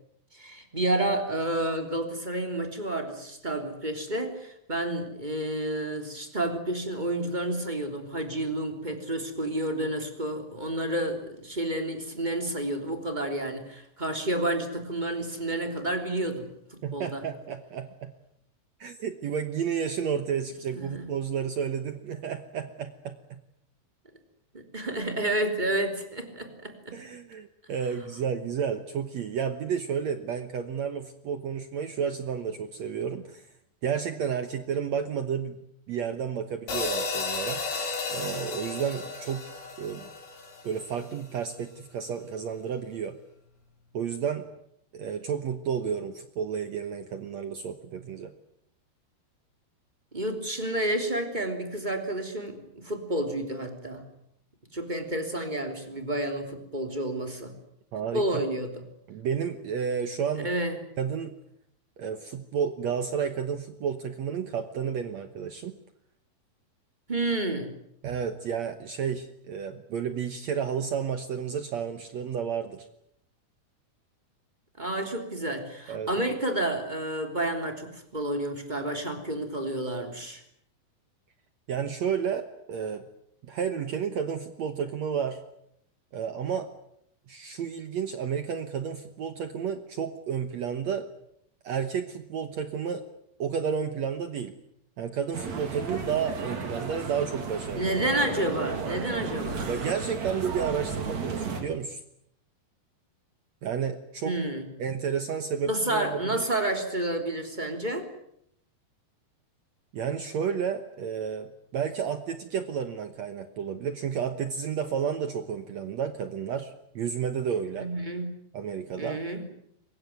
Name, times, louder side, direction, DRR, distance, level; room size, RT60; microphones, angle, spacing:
voice 1, 0.3-17.2 20.7-21.1 24.5-27.0 50.1-54.1 54.7-57.5 58.1-58.7 60.4-60.8 67.1-67.7 74.8-80.4 97.8-99.6 104.2-104.6 105.6-108.0 117.8-118.4 119.0-119.4, right 1 dB, 10° right, 6 dB, 2.9 m, -30 dB
voice 2, 16.8-18.1 18.8-23.4 26.9-33.5 33.8-35.6 35.9-37.6 38.1-39.4 39.8-40.1 40.6-43.2 43.9-44.5 44.9-48.3 57.9-58.4 59.1-60.5 61.0-61.3 62.0-65.8 68.0-72.9 75.9-76.3 81.7-83.0 83.4-85.4 86.1-86.7 87.3-91.1 91.6-93.0 93.4-94.5 95.0-98.0 99.7-102.0 103.6-104.4 104.8-106.4 109.9-117.9 118.5-119.2, right 7 dB, 70° right, 10 dB, 1.7 m, -31 dB
sound 1, 36.7-41.1, left 4 dB, 65° left, 7.4 m, -33 dB
sound 2, 95.3-101.6, right 4 dB, 45° right, 4.1 m, -34 dB
23.5 x 21.5 x 9.4 m, 0.73 s
omnidirectional pair, 4.7 m